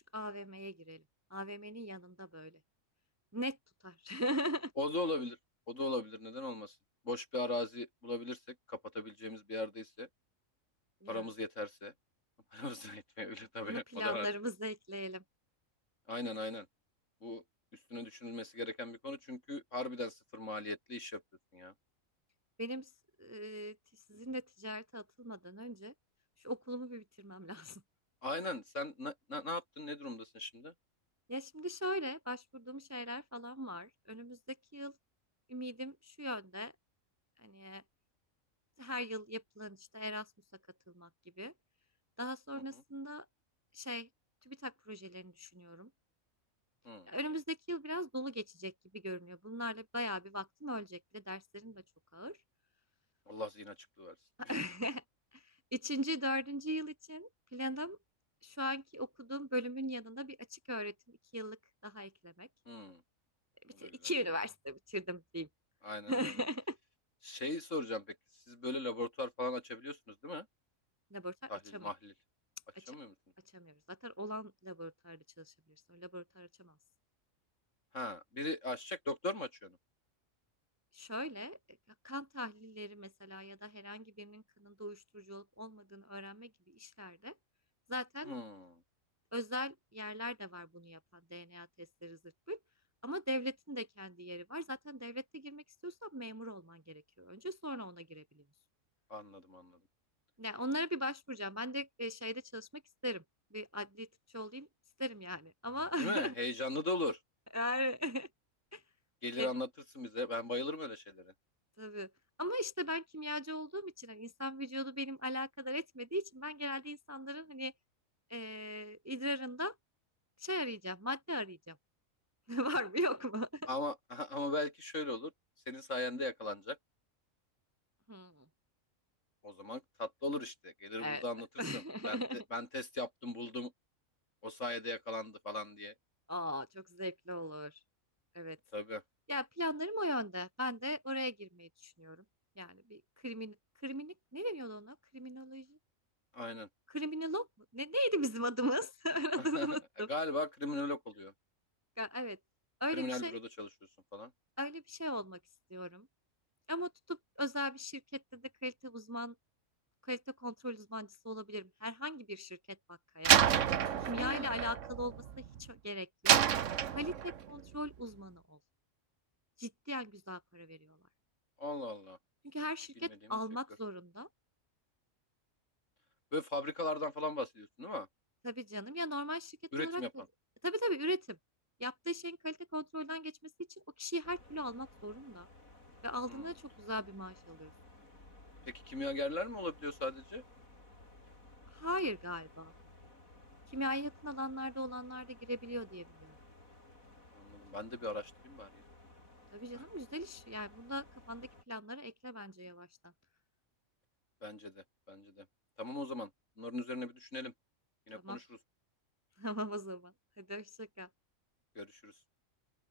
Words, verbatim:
A V M'ye girelim. A V M'nin yanında böyle. Net tutar. O da olabilir. O da olabilir. Neden olmasın? Boş bir arazi bulabilirsek, kapatabileceğimiz bir yerdeyse, paramız Yani yeterse, paramız da yetmeyebilir bunu tabii. O da var. planlarımıza ekleyelim. Aynen aynen. Bu üstüne düşünülmesi gereken bir konu çünkü harbiden sıfır maliyetli iş yapıyorsun ya. Benim s- e, ti- sizinle ticarete atılmadan önce şu okulumu bir bitirmem lazım. Aynen. Sen ne, ne, ne yaptın? Ne durumdasın şimdi? Ya şimdi şöyle başvurduğum şeyler falan var. Önümüzdeki yıl ümidim şu yönde. Hani her yıl yapılan işte Erasmus'a katılmak gibi. Daha Hı hı. sonrasında şey TÜBİTAK projelerini düşünüyorum. Hı. Ya önümüzdeki yıl biraz dolu geçecek gibi görünüyor. Bunlarla bayağı bir vaktim ölecek. Bir de derslerim de çok ağır. Allah zihin açıklığı versin. Üçüncü, dördüncü yıl için planım şu anki okuduğum bölümün yanında bir açık öğretim iki yıllık daha eklemek. Hı. O da Bitir, güzel. iki üniversite bitirdim diyeyim. Aynen aynen. Şey soracağım peki. Siz böyle laboratuvar falan açabiliyorsunuz değil mi? Laboratuvar Tahlil, açamıyor, mahlil. aça- Açamıyor musunuz? açamıyoruz. Zaten olan laboratuvarda çalışabilirsin. O laboratuvar açamazsın. Ha, biri açacak, doktor mu açıyor onu? Şöyle e, kan tahlilleri mesela ya da herhangi birinin kanında uyuşturucu olup olmadığını öğrenme gibi işlerde zaten Hmm. özel yerler de var bunu yapan D N A testleri zırt pırt. Ama devletin de kendi yeri var. Zaten devlette girmek istiyorsan memur olman gerekiyor önce sonra ona girebiliyorsun. Anladım anladım. Yani onlara bir başvuracağım. Ben de e, şeyde çalışmak isterim. Bir adli tıpçı olayım isterim yani. Ama Değil mi? Heyecanlı da olur. yani Gelir e, anlatırsın bize. Ben bayılırım öyle şeylere. tabii. Ama işte ben kimyacı olduğum için hani insan vücudu benim alakadar etmediği için ben genelde insanların hani e, idrarında şey arayacağım, madde arayacağım. Var mı yok mu? Ama ama belki şöyle olur. Senin sayende yakalanacak. Hmm, O zaman tatlı olur işte. Gelir evet. burada anlatırsın. Ben te- ben test yaptım, buldum. O sayede yakalandı falan diye. Aa, çok zevkli olur. Evet. Tabii. Ya planlarım o yönde. Ben de oraya girmeyi düşünüyorum. Yani bir krimin kriminik ne deniyordu ona? Kriminoloji. Aynen. Kriminolog mu? Ne, neydi bizim adımız? Adını unuttum. Galiba kriminolog oluyor. Ya, evet. Öyle bir Kriminal şey, büroda çalışıyorsun falan. öyle bir şey olmak istiyorum. Ama tutup özel bir şirkette de kalite uzman, kalite kontrol uzmancısı olabilirim. Herhangi bir şirket bak yani. Kimya ile alakalı olmasına hiç gerek yok. Kalite kontrol uzmanı ol. Ciddiyen güzel para veriyorlar. Allah Allah. Çünkü her şirket Bilmediğim bir almak sektör. zorunda. Böyle fabrikalardan falan bahsediyorsun değil mi? Tabii canım ya normal şirket Üretim olarak da yapan. tabii tabii üretim. Yaptığı şeyin kalite kontrolden geçmesi için o kişiyi her türlü almak zorunda. Ve aldığında da Hmm. çok güzel bir maaş alıyorsun. Peki kimyagerler mi olabiliyor sadece? Hayır galiba. Kimyaya yakın alanlarda olanlar da girebiliyor diye biliyorum. Anladım. Ben de bir araştırayım bari. Tabii canım güzel iş. Yani bunda kafandaki planları ekle bence yavaştan. Bence de. Bence de. Tamam o zaman. Bunların üzerine bir düşünelim. Yine Tamam. konuşuruz. Tamam o zaman. Hadi hoşça kal. Görüşürüz.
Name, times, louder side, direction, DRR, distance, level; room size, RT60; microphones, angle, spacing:
voice 1, 0.1-1.0 1.3-2.5 3.3-3.6 3.8-4.7 11.0-11.3 13.6-15.2 22.6-22.9 23.2-23.8 24.1-25.9 26.4-27.8 31.3-34.9 35.5-36.7 37.4-37.8 38.8-40.3 40.9-41.1 41.4-41.5 42.2-43.2 43.7-44.1 44.5-45.9 47.1-51.8 52.1-52.4 54.4-55.0 55.3-55.4 55.7-58.0 58.4-60.9 61.3-62.5 63.8-65.5 66.1-66.8 71.1-71.9 72.9-73.0 73.5-75.5 75.9-76.7 80.9-81.6 82.0-86.5 86.8-87.3 87.9-88.3 89.3-91.0 91.3-92.2 92.5-92.6 93.0-98.2 100.4-103.2 103.5-104.1 104.3-104.7 105.0-106.3 107.5-108.3 108.7-108.8 109.4-109.5 111.8-112.1 112.4-117.7 118.3-119.7 120.4-121.8 122.5-123.6 128.1-128.4 131.0-131.2 131.6-132.4 136.3-137.8 138.3-138.6 139.3-142.2 142.6-143.5 143.8-145.8 146.9-147.5 147.7-150.1 152.0-152.4 152.8-153.4 154.6-155.4 155.7-156.1 156.7-159.3 160.1-163.4 164.0-165.2 165.6-166.4 166.9-168.6 169.6-170.8 172.5-174.3 178.4-180.0 180.6-181.4 181.8-183.3 184.0-185.5 186.0-187.7 191.7-192.7 193.7-196.3 199.5-202.9 208.2-208.4 209.4-210.1 210.4-211.1, equal, 15° right, 1.0 m, -39 dB
voice 2, 4.8-5.4 5.7-6.8 7.1-8.4 8.7-10.1 11.1-11.9 12.5-14.3 16.1-16.7 17.2-17.4 17.9-21.2 21.5-21.7 28.2-30.7 46.9-47.1 53.3-54.1 54.5-54.6 62.7-63.0 63.7-64.0 65.8-66.3 67.2-68.2 68.5-70.5 71.5-72.1 72.9-73.1 77.9-79.8 88.2-88.7 99.1-99.7 106.0-107.2 109.2-109.7 110.0-111.3 123.7-125.3 125.7-126.8 129.4-131.5 131.7-133.7 134.4-135.9 138.7-139.0 146.3-146.7 149.4-149.7 150.1-151.3 152.9-153.7 154.1-154.3 164.1-164.5 171.6-172.2 173.0-173.4 176.3-178.1 179.7-180.1 186.3-186.5 188.7-190.4 197.3-198.7 199.7-199.8 204.4-205.4 205.8-206.3 206.6-207.5 208.1-208.6 211.8-212.1, left 2 dB, 60° left, 5.9 m, -39 dB
Slam, 163.2-165.7 166.3-167.5, right 9 dB, 65° right, 1.3 m, -29 dB
sound 1, 184.2-201.6, left 2 dB, 85° left, 7.3 m, -58 dB
open air
omnidirectional pair, 1.4 m